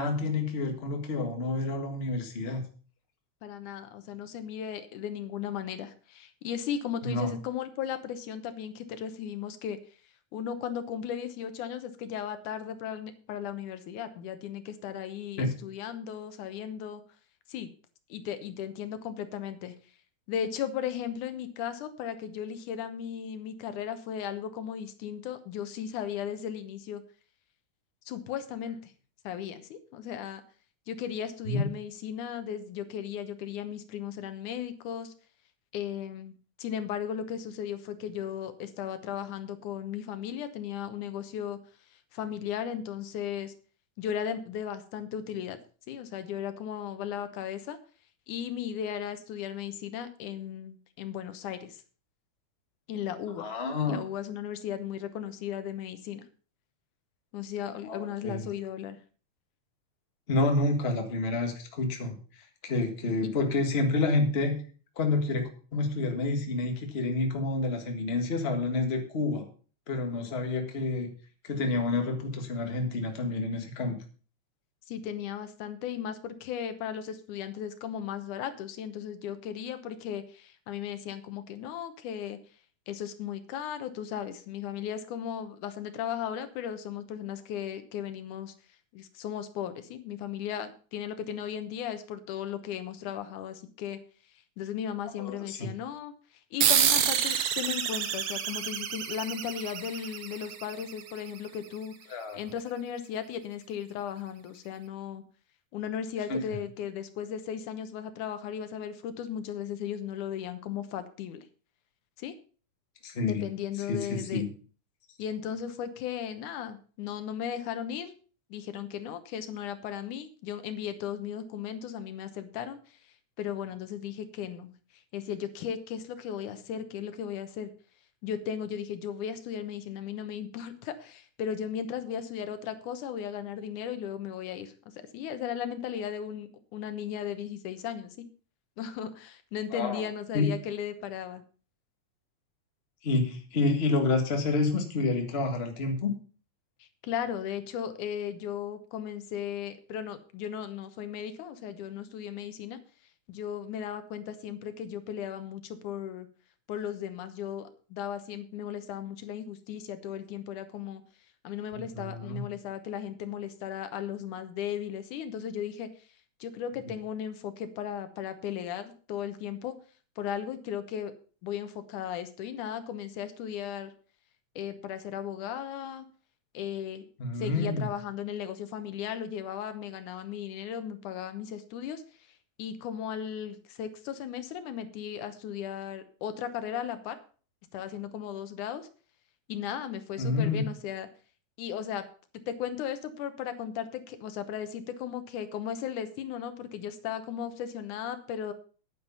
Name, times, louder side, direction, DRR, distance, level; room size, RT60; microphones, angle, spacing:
voice 1, 0.0-2.6 7.0-7.3 15.4-15.5 31.4-31.7 53.4-54.0 57.8-58.5 60.3-64.6 64.9-69.4 69.9-71.1 71.4-74.0 95.2-95.7 102.1-102.4 106.3-106.4 113.0-113.4 113.9-114.5 139.7-140.0 140.3-140.5 143.0-146.2 161.7-162.4 177.2-177.9 190.2-190.6, left 3 dB, 25° left, 4 dB, 1.4 m, -29 dB
voice 2, 3.4-9.8 10.3-17.0 17.5-17.7 18.1-19.7 20.3-27.0 28.1-28.9 29.2-30.4 30.9-35.1 35.7-41.6 41.9-43.5 44.0-45.6 45.9-47.8 48.3-51.8 52.9-53.5 53.9-56.3 57.3-59.0 74.9-82.4 82.9-88.5 88.9-94.0 94.6-96.1 96.5-105.2 105.7-111.4 112.2-112.4 113.2-114.4 115.2-118.1 118.5-123.0 123.4-127.7 128.2-138.3 138.8-141.4 146.8-152.8 153.3-156.3 156.7-161.0 161.4-165.9 166.4-169.8 170.2-171.1 171.4-173.9 174.6-176.1 176.5-177.1 177.4-182.0 182.6-187.2 187.7-188.9 189.5-191.1 191.6-192.1 192.5-198.5, left 9 dB, 90° left, 10 dB, 2.6 m, -36 dB
sound 1, 96.6-101.6, right 9 dB, 60° right, 1.6 m, -28 dB
9.7 x 9.2 x 5.5 m, 0.39 s
omnidirectional pair, 3.4 m